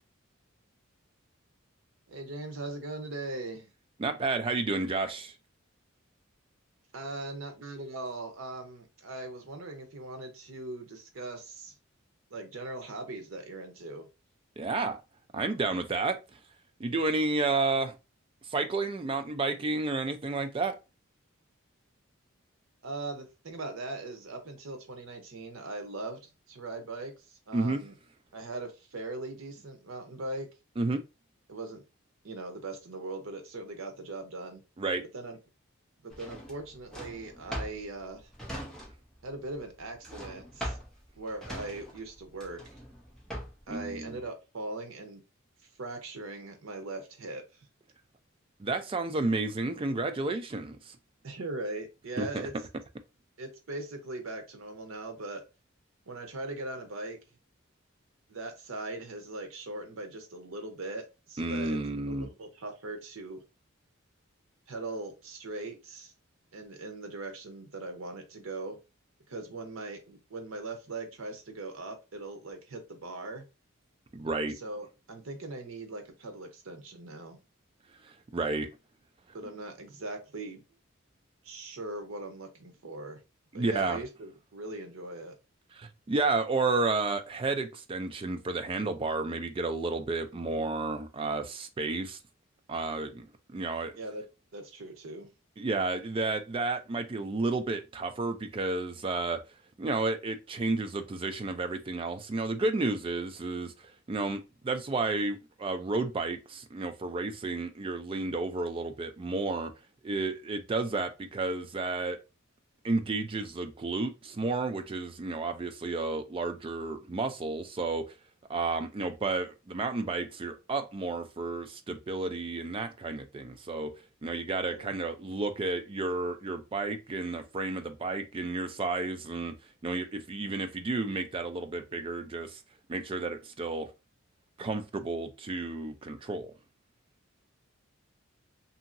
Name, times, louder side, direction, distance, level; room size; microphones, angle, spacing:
voice 1, 2.1-3.7 6.9-11.7 12.3-14.1 22.8-27.9 28.3-30.5 31.5-31.8 32.2-34.6 35.1-35.4 36.0-38.3 39.2-40.8 41.2-42.8 43.7-45.2 45.8-47.6 51.2-52.5 53.4-55.4 56.1-57.2 58.3-61.8 62.1-63.4 64.7-66.1 66.5-68.8 69.3-73.4 74.6-77.4 79.3-80.6 81.4-83.2 83.5-85.3 93.9-94.2 94.5-95.3 124.6-124.9, right 2 dB, 80° right, 0.7 m, -40 dB
voice 2, 4.0-5.4 14.6-15.0 15.3-16.4 16.8-18.0 18.4-20.8 27.5-27.8 30.8-31.0 34.8-35.0 43.7-44.2 48.6-51.0 52.2-52.5 61.4-62.3 74.1-74.6 78.0-78.7 83.5-84.0 85.7-92.2 92.7-93.9 95.6-99.4 99.8-109.7 110.0-112.2 112.8-118.2 118.5-123.9 124.2-129.6 129.8-132.6 132.9-133.9 134.6-136.5, right 3 dB, 25° right, 0.3 m, -31 dB
Drawer open or close, 36.1-39.2 39.5-43.7, equal, 5° left, 0.8 m, -41 dB
2.8 x 2.7 x 2.5 m
head